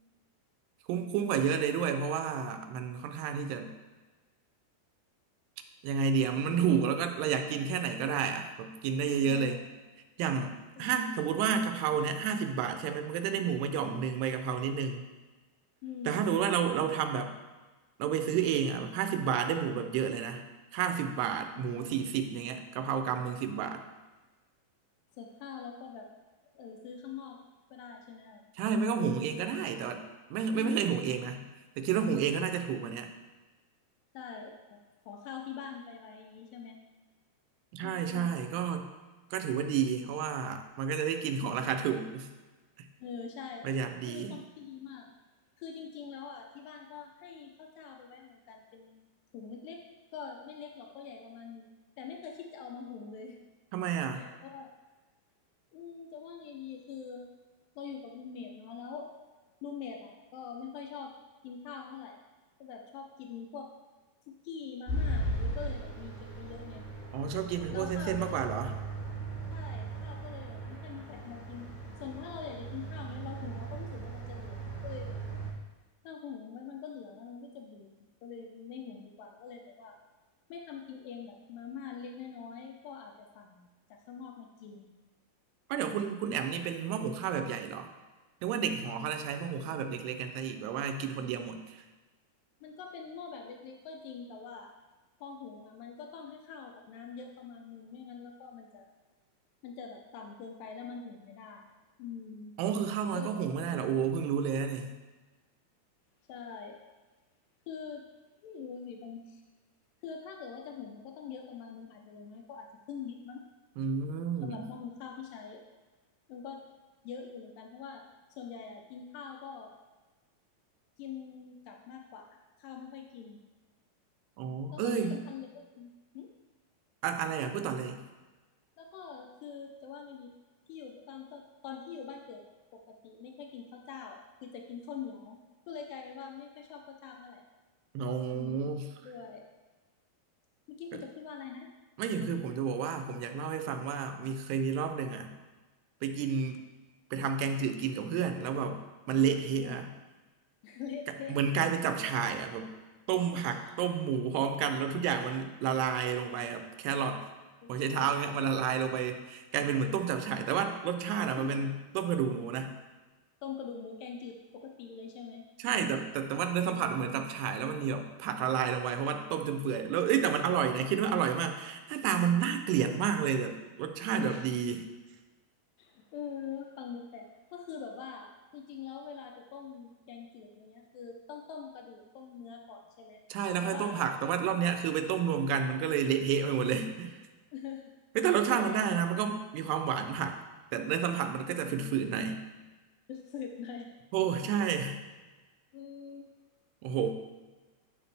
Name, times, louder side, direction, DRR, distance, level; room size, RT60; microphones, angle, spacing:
voice 1, 0.9-3.7 5.8-9.6 10.2-15.0 16.1-17.3 18.0-20.4 20.7-23.8 28.6-30.0 30.3-31.4 31.8-33.1 37.7-38.9 39.3-42.3 43.6-44.3 53.7-54.2 67.1-68.7 85.7-87.9 88.4-91.8 102.6-104.9 113.8-114.6 124.4-125.2 127.0-128.0 137.9-138.9 142.0-145.3 146.0-146.6 147.1-149.9 151.3-152.7 153.1-157.2 157.7-162.8 165.6-174.8 183.3-187.2 188.2-190.4 190.7-192.4 194.1-195.0 196.8-197.1, right 7 dB, 90° right, 7 dB, 2.7 m, -30 dB
voice 2, 9.2-9.8 10.8-10.9 15.8-16.3 21.5-21.9 25.2-26.1 26.6-27.4 27.7-28.4 29.7-29.9 30.5-31.0 34.1-34.8 35.1-36.8 37.8-38.3 43.0-43.7 44.1-45.1 45.6-49.1 49.3-49.8 50.1-51.7 52.0-53.4 54.1-54.7 55.7-57.3 57.8-59.1 59.6-61.1 61.4-62.2 62.6-63.7 64.3-66.8 67.7-68.5 69.5-71.7 72.0-75.4 76.0-77.9 78.2-80.0 80.5-84.9 86.2-86.4 92.6-94.7 95.2-98.9 99.6-101.7 102.0-102.5 103.1-104.0 106.3-106.8 107.7-108.1 108.4-109.4 110.0-113.4 114.4-115.6 116.3-116.6 117.0-118.0 118.3-119.7 121.0-123.4 124.7-126.3 128.8-130.3 130.7-135.4 135.7-137.4 138.3-138.7 139.0-139.4 140.7-141.7 149.5-149.8 150.6-151.5 153.7-153.8 157.6-158.2 161.4-161.7 163.4-165.4 174.2-174.4 175.8-183.2 183.6-184.0 184.4-184.6 187.5-187.9 188.6-188.8 191.4-191.9 193.1-193.9 194.6-194.7 195.7-196.2, left 6 dB, 85° left, 2 dB, 2.0 m, -44 dB
sound 1, 64.9-75.5, right 2 dB, 55° left, 3.4 m, -38 dB
9.4 x 4.9 x 3.3 m, 1.2 s
omnidirectional pair, 4.7 m